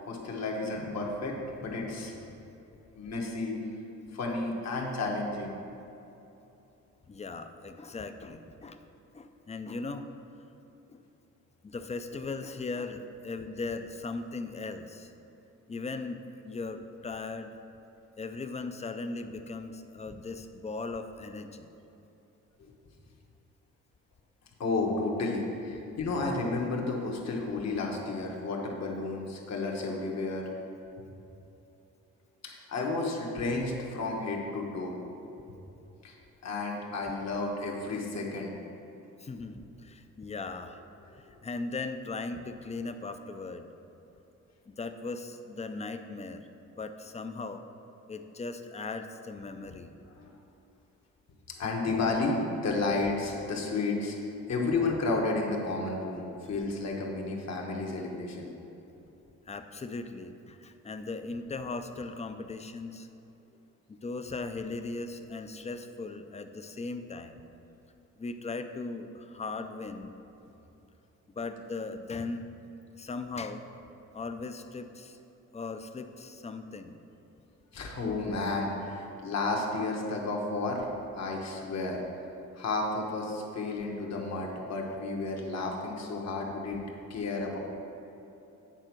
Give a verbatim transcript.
Hostel life isn't perfect, but it's messy, funny, and challenging. Yeah, exactly. And you know, the festivals here, if there's something else, even you're tired, everyone suddenly becomes uh, this ball of energy. Oh, totally. You know, I remember the hostel Holi last year, water balloons, colors everywhere. I was drenched from head to toe, and I loved every second. Yeah, and then trying to clean up afterward, that was the nightmare, but somehow it just adds the memory. And Diwali, the lights, the sweets, everyone crowded in the common room feels like a mini family celebration. Absolutely. And the inter-hostel competitions, those are hilarious and stressful at the same time. We try to hard win, but the, then somehow always slips or slips something. Oh man, last year's tug of war, I swear, half of us fell into the mud, but we were laughing so hard we didn't care about.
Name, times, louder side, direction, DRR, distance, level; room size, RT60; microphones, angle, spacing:
voice 1, 0.0-2.2 3.0-3.6 4.1-5.6 22.6-22.7 24.6-30.5 32.4-34.9 36.0-36.1 36.4-38.5 50.2-50.3 51.6-54.2 54.5-58.5 77.7-80.9 81.1-82.0 82.5-86.8 87.1-87.6, left 3 dB, 60° left, 0 dB, 1.4 m, -32 dB
voice 2, 7.1-8.8 9.1-10.1 10.9-11.0 11.6-15.1 15.7-17.5 18.2-21.7 39.2-40.8 41.1-43.7 44.7-47.6 48.1-49.9 59.5-63.1 63.9-67.4 68.2-70.1 71.3-72.5 73.0-73.6 74.1-75.2 75.5-77.0, left 3 dB, 20° left, 8 dB, 0.5 m, -38 dB
9.0 x 4.3 x 6.1 m, 2.9 s
cardioid pair, 105°, 31 cm